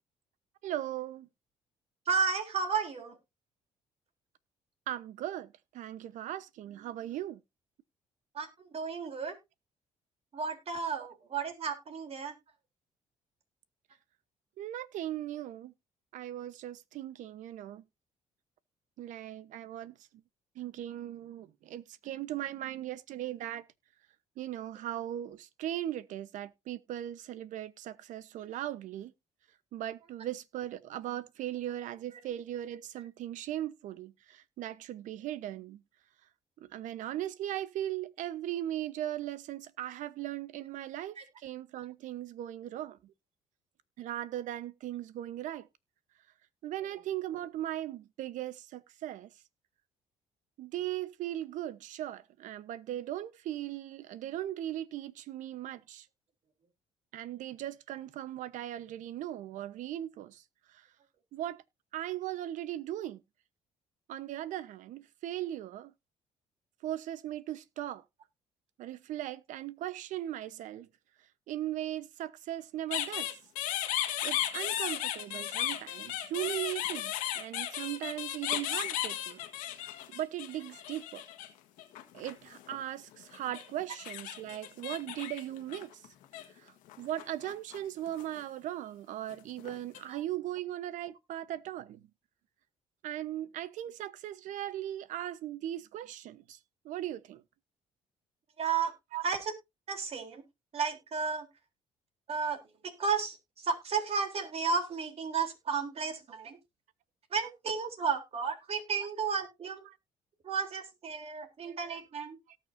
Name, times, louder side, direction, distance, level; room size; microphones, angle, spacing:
voice 1, 0.6-1.3 4.9-7.4 14.6-15.7 16.1-17.8 19.0-19.9 20.5-23.6 24.4-29.1 29.7-35.8 36.6-43.1 44.0-45.7 46.6-49.3 50.6-56.1 57.1-60.4 60.7-60.9 61.3-61.6 61.9-63.2 64.1-65.9 66.8-68.0 68.8-70.9 71.5-73.3 74.2-79.4 80.1-81.2 82.1-86.0 86.6-92.0 93.0-96.6 96.8-97.4 99.1-99.2 109.9-110.0 111.6-112.0, right 13 dB, 75° right, 1.0 m, -38 dB
voice 2, 2.1-3.2 8.3-9.4 10.3-12.4 41.2-41.3 90.1-90.2 98.6-98.9 99.2-99.5 99.9-100.4 100.7-101.5 102.3-106.6 107.3-109.8 110.4-112.4, right 5 dB, 50° right, 3.6 m, -33 dB
sound 1, 72.9-81.5 81.8-82.8 83.3-86.4 86.9-87.8 88.1-88.4 89.3-90.0, left 12 dB, 90° left, 1.6 m, -35 dB
18.0 x 6.1 x 2.7 m
supercardioid pair, 75°, 13 cm